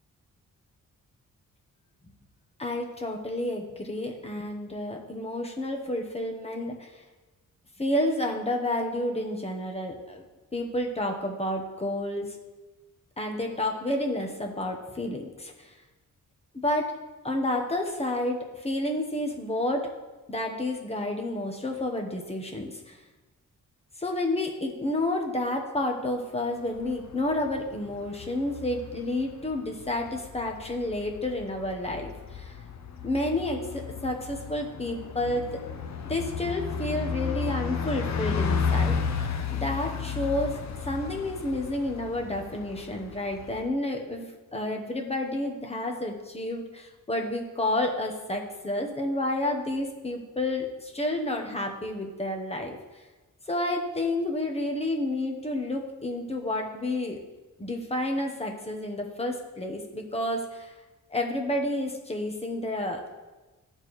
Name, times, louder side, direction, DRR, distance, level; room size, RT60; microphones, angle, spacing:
voice 1, 2.6-7.0 7.8-10.2 10.5-12.4 13.2-15.7 16.5-16.9 17.2-19.9 20.3-23.0 24.0-32.6 33.0-35.6 36.1-38.9 39.5-44.2 44.5-52.8 53.5-57.2 57.6-60.7 61.1-63.1, left 1 dB, 20° left, 2 dB, 1.1 m, -30 dB
Bus, 26.6-43.7, left 6 dB, 55° left, 0.7 m, -33 dB
13.0 x 4.4 x 3.2 m, 1.2 s
wide cardioid pair, 115°, 33 cm